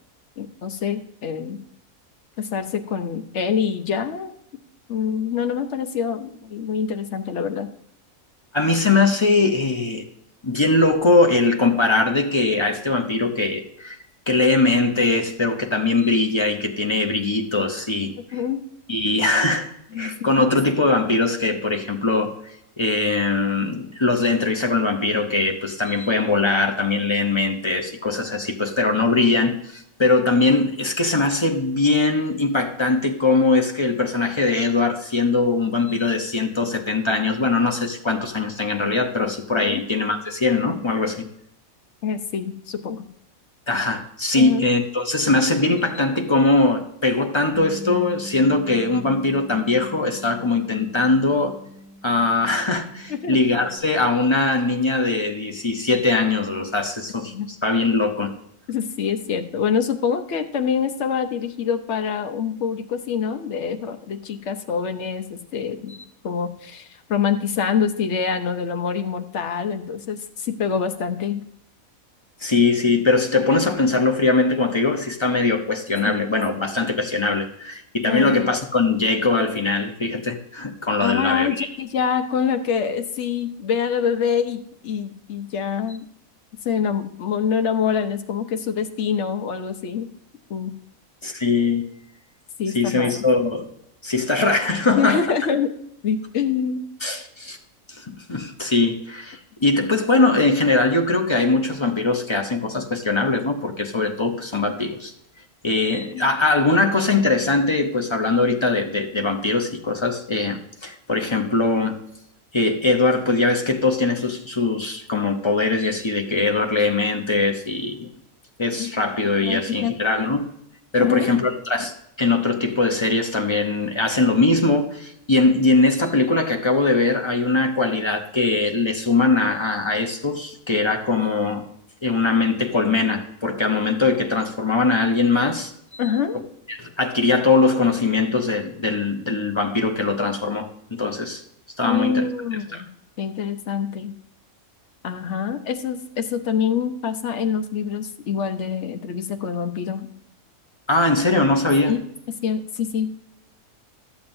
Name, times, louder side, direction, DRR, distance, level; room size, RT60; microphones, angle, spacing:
voice 1, 0.4-1.6 2.4-4.3 4.9-7.7 18.3-18.6 19.9-20.3 39.6-39.8 42.0-43.1 44.3-44.7 53.1-53.6 57.3-57.5 58.7-65.9 66.2-71.4 76.1-76.2 78.0-78.4 81.0-86.0 86.6-90.1 90.5-90.7 92.6-93.2 95.0-95.7 96.0-96.9 106.1-106.3 118.7-118.9 119.4-119.9 121.0-121.3 136.0-136.4 141.8-142.9 143.2-144.1 145.0-150.1 151.9-152.0 152.4-153.1, left 7 dB, 60° left, 8 dB, 1.0 m, -25 dB
voice 2, 8.5-10.0 10.4-14.0 14.3-18.1 18.9-22.3 22.8-41.3 43.7-51.6 52.0-57.3 57.6-58.4 72.4-81.7 91.2-91.8 92.7-93.7 94.0-95.3 97.0-97.6 97.9-105.1 105.6-112.0 112.5-118.1 118.6-120.4 120.9-131.7 132.0-135.7 136.7-141.4 141.8-142.2 142.7-142.8 150.9-152.0, left 3 dB, 30° left, 3 dB, 0.6 m, -21 dB
Bass guitar, 47.5-53.8, right 2 dB, 5° left, 3.8 m, -41 dB
13.0 x 7.2 x 2.6 m, 0.74 s
omnidirectional pair, 1.5 m